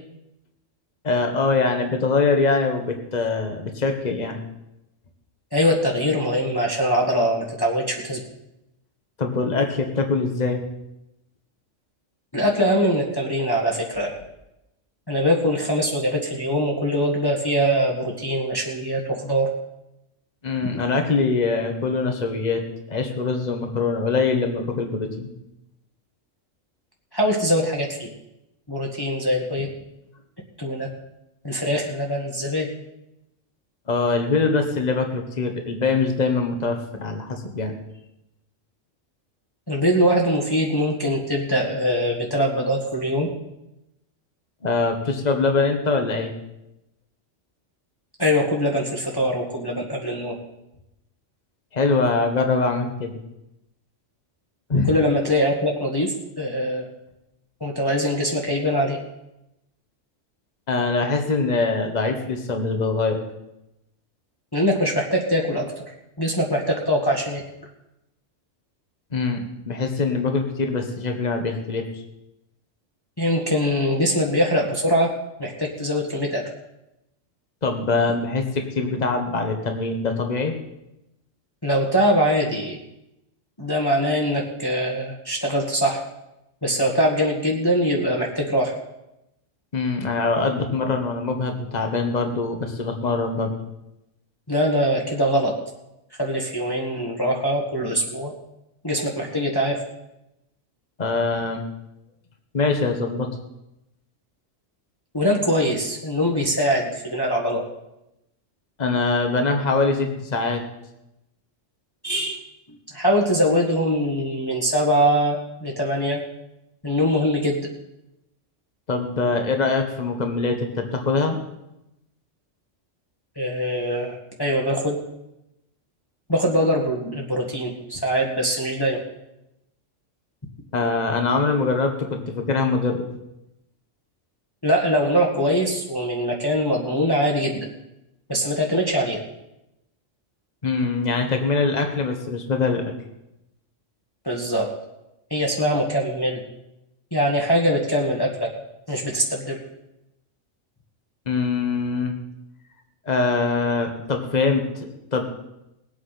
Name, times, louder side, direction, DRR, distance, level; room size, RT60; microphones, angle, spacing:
voice 1, 1.0-4.4 9.2-10.6 20.4-25.3 33.9-37.7 44.6-46.3 51.7-53.1 54.7-54.9 60.7-63.2 69.1-72.0 77.6-80.5 89.7-93.5 101.0-101.6 102.5-103.3 108.8-110.6 118.9-121.4 130.7-133.1 140.6-142.8 151.3-152.1 153.0-155.2, left 4 dB, 35° left, 4 dB, 1.6 m, -23 dB
voice 2, 5.5-8.2 12.3-14.2 15.1-19.5 27.1-28.1 28.7-29.7 30.6-30.9 31.4-32.7 39.7-43.3 48.2-50.3 54.9-56.8 57.6-59.0 64.5-65.8 66.2-67.4 73.2-75.1 75.4-76.4 81.6-82.8 83.6-86.0 86.6-88.7 94.5-95.5 96.2-98.3 98.8-99.8 105.1-107.6 112.0-112.4 112.9-116.2 116.8-117.7 123.4-125.0 126.3-129.0 134.6-137.7 138.3-139.2 144.3-144.7 145.3-146.4 147.1-148.5 148.9-149.6, equal, 20° left, -1 dB, 1.7 m, -22 dB
20.0 x 8.5 x 5.9 m, 0.89 s
omnidirectional pair, 1.3 m